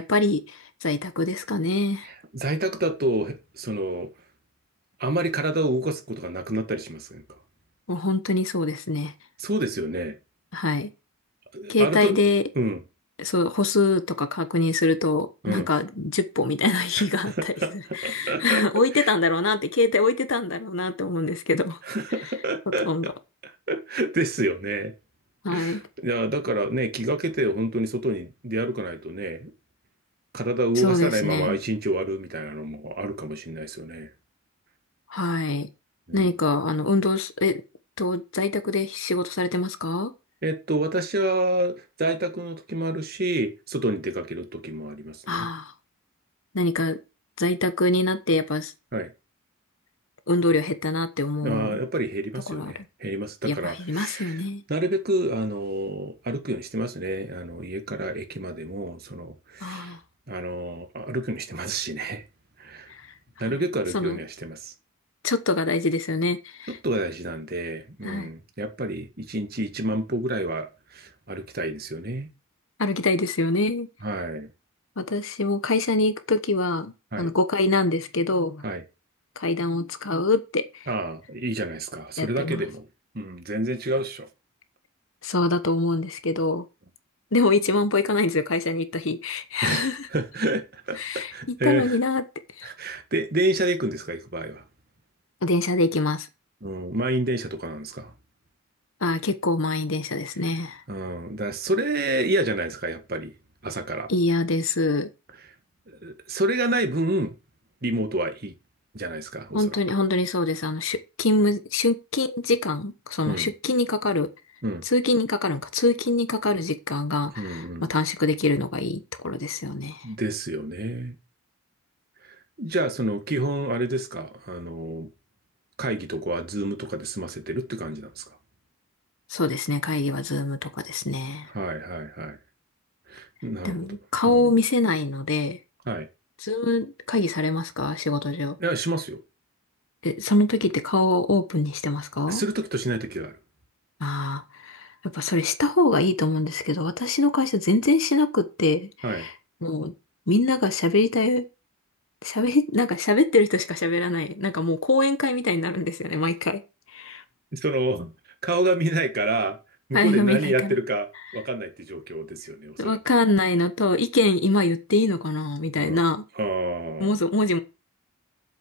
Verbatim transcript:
やっぱり在宅ですかね。在宅だと、その、あまり体を動かすことがなくなったりしませんか？もう本当にそうですね。そうですよね。はい。携あると、帯で、うん、そう、歩数とか確認すると、うん。なんかじゅっぽんみたいな日があったりする。置いてたんだろうなって、携帯置いてたんだろうなって思うんですけど、ほとんど。ですよね。はい。いや、だからね、気がけて本当に外に出歩かないとね、体を動そうでかさないまますね。一日終わるみたいなのもあるかもしれないですよね。はい。うん。何か、あの、運動す、えっと、在宅で仕事されてますか？えっと、私は在宅の時もあるし、外に出かける時もありますね。ああ。何か在宅になってやっぱはい。運動量減ったなって思ああ、やっうぱり減りまところある。すよね。減ります。だやっから、ぱ減りますよね。なるべく、あの、歩くようにしてますね。あの、家から駅までも、その、ああの、歩くようにしてますしね。なるべくあ。その、歩くようにはしてます。ちょっとが大事ですよね。ちょっとが大事なんで、うはい。ん。やっぱりいちにちいちまん歩ぐらいは歩きたいですよね。歩きたいですよね。はい。私も会社に行くときは、あの、はい。ごかいなんですけど、はい。階段を使うってああ、いいじゃないですか。そやっれだてます。けでも。うん、全然違うっしょ。そうだと思うんですけど、でもいちまん歩行かないんですよ、会社に行った日。行ったのにえーなーって。で、電車で行くんですか、行く場合は？電車で行きます。うん、満員電車とかなんですか？あー、結構満員電車ですね。うん、だからそれ嫌じゃないですか、やっぱり。朝から。嫌です。それがない分、リモートはいいじゃないですか、おそ本当に、らく。本当にそうです。あの、出勤む、出勤時間、その出うん、勤にかかる、うん、通勤にかかるのか、通勤にかかる時間が、うん、うまあ、ん。短縮できるのがいいところですよね。ですよね。じゃあ、その、基本、あれですか、あの、会議とかは、ズームとかで済ませてるって感じなんですか？そうですね。会議はズームとかですね。はい、はい、はい。なでも、るほど。う顔をん。見せないので、はい。ズーム会議されますか？仕事上。いや、しますよ。え、その時って顔をオープンにしてますか？するときとしないときがある。ああー、やっぱそれした方がいいと思うんですけど、私の会社全然しなくって、はい。もうみんなが喋りたい、喋り、なんか喋ってる人しか喋らない。なんかもう講演会みたいになるんですよね、毎回。その、顔が見えないから、向こうで誰が見な何やっいから。てるかわかんないって状況ですよね、おそらく。わかんないのと、意見今言っていいのかなみたいな、ああ、文字、文字も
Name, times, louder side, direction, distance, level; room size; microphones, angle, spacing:
voice 1, 0.0-2.1 7.9-9.1 10.5-10.9 11.7-12.4 13.2-17.5 17.9-21.8 22.9-23.1 25.4-25.8 30.8-31.6 35.1-35.7 36.1-37.6 38.0-40.1 45.3-45.7 46.5-47.0 47.4-48.7 50.3-51.8 52.5-52.7 53.4-54.6 59.6-60.0 62.9-63.1 63.9-64.2 65.2-66.7 68.0-68.3 72.8-73.9 75.0-78.6 79.4-80.7 82.2-82.6 85.2-86.6 87.3-90.1 91.0-91.3 91.6-92.2 92.6-92.7 95.4-96.3 99.0-100.8 104.1-105.1 109.5-114.3 114.9-120.1 129.3-131.5 133.6-135.6 136.4-138.6 140.0-142.4 144.0-149.3 149.6-149.9 150.3-151.4 152.2-156.6 156.9-157.2 159.9-160.7 162.8-166.2 167.0-167.6, left 2 dB, 65° left, 1.1 m, -24 dB
voice 2, 2.0-4.1 5.0-7.4 9.4-10.2 11.5-12.2 12.6-12.8 15.4-15.7 17.4-18.6 18.9-19.1 21.8-23.1 23.4-24.9 25.5-29.5 30.3-34.1 36.1-36.3 40.4-45.5 48.9-49.1 51.4-54.4 54.7-60.0 60.3-62.2 62.6-62.9 63.4-64.7 66.7-72.3 74.0-74.5 77.1-77.3 78.6-78.8 80.9-82.9 83.1-84.3 89.6-92.0 92.6-94.6 96.6-98.1 100.9-103.3 103.6-104.1 105.9-107.3 107.8-108.5 108.9-109.8 113.3-113.5 114.6-114.8 117.4-117.9 120.0-121.2 122.6-125.1 125.8-128.2 131.5-132.4 133.1-133.9 134.3-134.5 135.9-136.1 138.6-139.2 142.3-143.4 149.0-149.3 157.5-158.1 158.4-159.6 159.9-161.1 161.3-163.0 165.7-166.0 166.4-167.2, right 1 dB, 45° right, 1.7 m, -28 dB
7.8 x 7.7 x 7.0 m
head